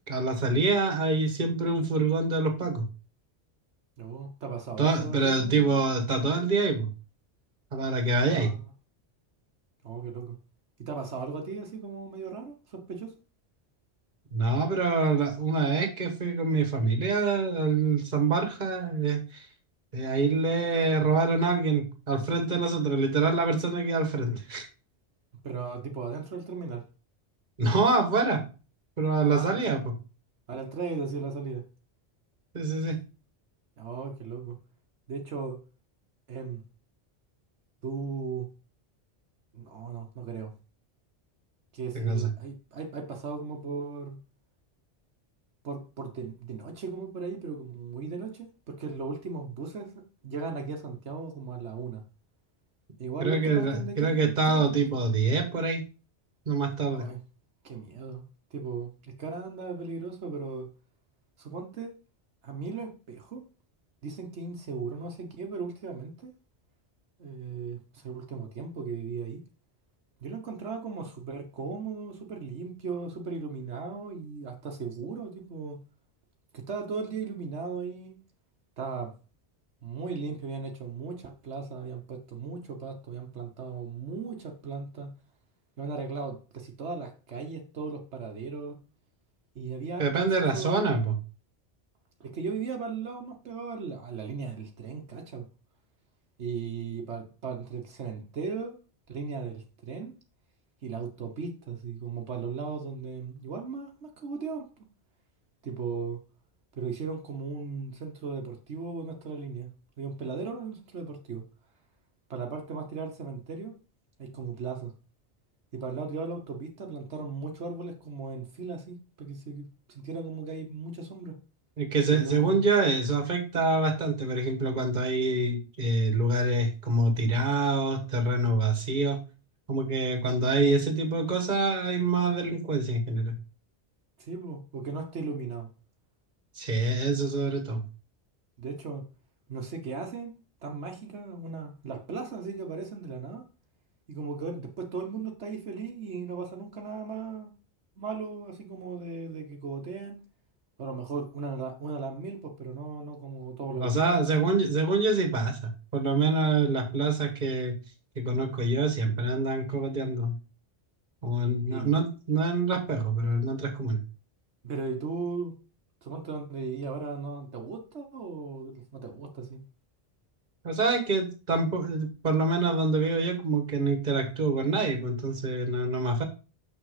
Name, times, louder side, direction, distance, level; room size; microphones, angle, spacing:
voice 1, 0.1-2.8 4.8-6.9 7.7-8.5 14.3-19.5 19.9-24.7 27.6-28.4 29.0-29.8 32.5-33.0 41.9-42.3 53.2-55.8 56.5-57.1 90.0-91.1 121.8-129.2 129.7-133.3 136.6-137.8 153.8-157.7 158.1-160.3 161.2-164.0 170.6-176.2, right 3 dB, 45° right, 1.6 m, -26 dB
voice 2, 4.0-5.8 8.2-8.6 9.8-10.4 10.8-13.1 25.4-26.8 29.2-29.7 30.5-31.6 33.8-34.6 35.1-35.6 36.3-36.6 37.8-38.5 39.5-40.5 41.7-44.2 45.6-52.0 53.0-54.8 56.9-57.2 57.6-58.2 58.5-60.7 61.4-62.0 62.4-63.4 64.0-66.3 67.2-69.4 70.2-75.8 76.5-78.2 78.8-79.1 79.8-85.1 85.8-88.8 89.5-90.9 92.2-95.5 96.4-98.8 99.1-100.1 100.8-104.7 105.6-106.2 106.7-111.4 112.3-113.7 114.2-114.9 115.7-121.3 122.1-122.6 134.2-135.7 138.6-139.1 139.5-140.4 140.6-143.4 144.1-147.5 148.0-150.2 150.8-154.5 161.6-161.9 164.6-165.6 166.0-169.6, right 5 dB, 80° right, 1.4 m, -37 dB
6.3 x 6.1 x 4.9 m
omnidirectional pair, 1.1 m